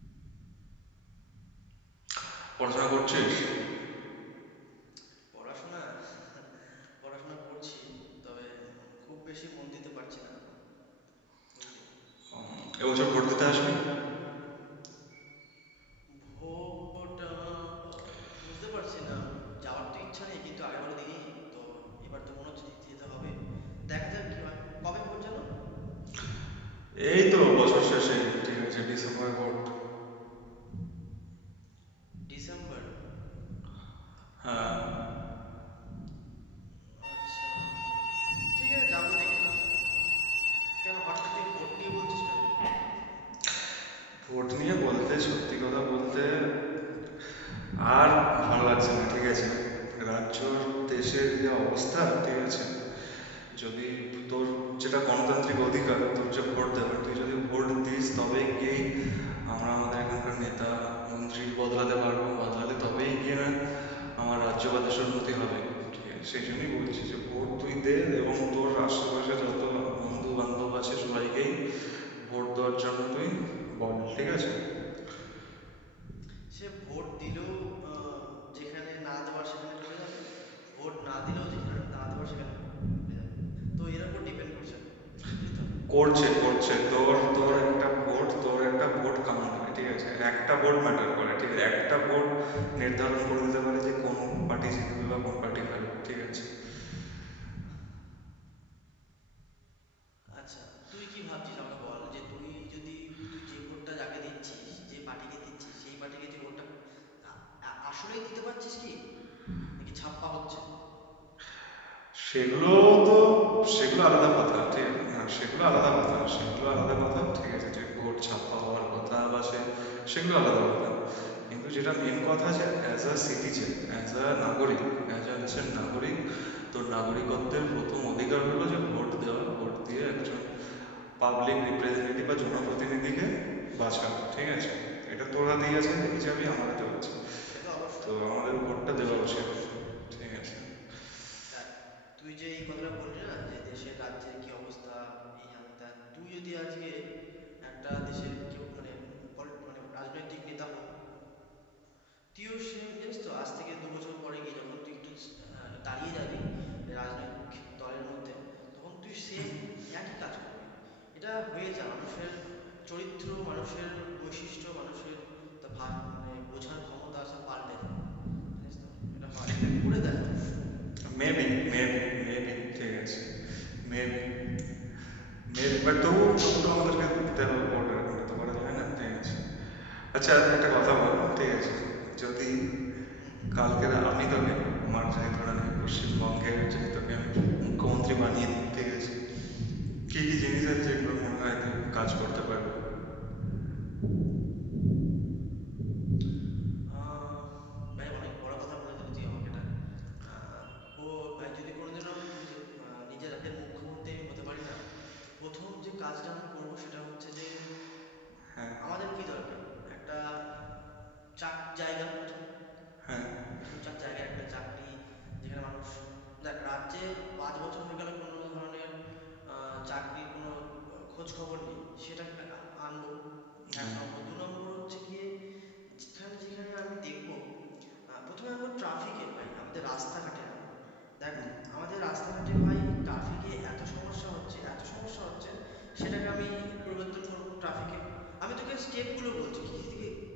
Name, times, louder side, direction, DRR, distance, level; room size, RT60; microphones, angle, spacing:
voice 1, 2.1-3.5 11.6-11.7 12.2-13.8 15.2-15.3 18.0-18.7 19.1-19.2 23.9-24.0 26.1-26.5 26.9-29.5 30.7-30.8 33.7-33.9 34.4-35.2 35.9-36.0 38.3-38.4 39.4-39.6 41.2-41.4 43.4-43.9 44.2-46.5 47.2-65.6 65.9-73.5 73.7-74.6 75.1-75.5 77.2-77.3 79.8-80.5 81.7-81.8 82.6-82.9 83.6-83.8 85.2-97.5 100.9-101.2 103.2-103.5 105.6-105.8 109.4-109.7 111.4-124.8 125.1-133.4 133.7-134.8 135.1-137.7 138.1-139.4 140.1-141.6 147.9-148.0 156.4-156.5 159.4-159.5 159.8-160.0 163.2-163.3 165.8-165.9 167.9-168.0 169.0-169.9 170.3-174.6 174.9-182.6 182.9-193.0 193.4-194.3 194.7-195.2 195.7-196.8 197.7-197.9 199.1-199.8 200.9-201.0 202.1-202.5 204.0-204.1 204.7-205.3 207.4-208.0 208.4-208.8 213.0-213.3 213.6-213.8 215.3-215.4 223.7-224.0 231.3-231.5 232.4-232.7, right 1 dB, 85° right, -1 dB, 1.3 m, -29 dB
voice 2, 5.0-8.0 8.2-10.6 11.5-11.8 12.4-12.8 16.1-25.6 32.1-32.9 36.7-39.5 39.8-42.5 42.9-43.2 55.1-55.4 68.2-68.5 69.4-69.5 76.3-82.8 83.1-84.9 85.3-85.7 86.1-87.6 88.1-88.2 89.1-89.2 95.0-95.2 97.2-98.0 100.3-107.4 107.6-109.0 109.8-110.7 114.4-114.9 132.5-132.8 133.7-133.8 137.4-138.2 139.0-139.8 141.4-141.7 142.2-147.1 147.4-151.0 152.0-167.9 168.6-170.5 171.5-171.9 176.4-176.8 181.6-181.9 183.2-183.6 183.9-184.0 192.4-192.6 196.9-200.7 201.0-204.8 205.4-207.6 208.0-208.1 208.5-211.1 211.4-212.5 213.6-223.2 223.7-227.5 227.8-240.1, left 1 dB, 65° left, 0 dB, 1.3 m, -42 dB
sound 1, 37.0-42.7, left 1 dB, 40° left, 1.1 m, -31 dB
12.0 x 5.1 x 5.1 m, 2.8 s
head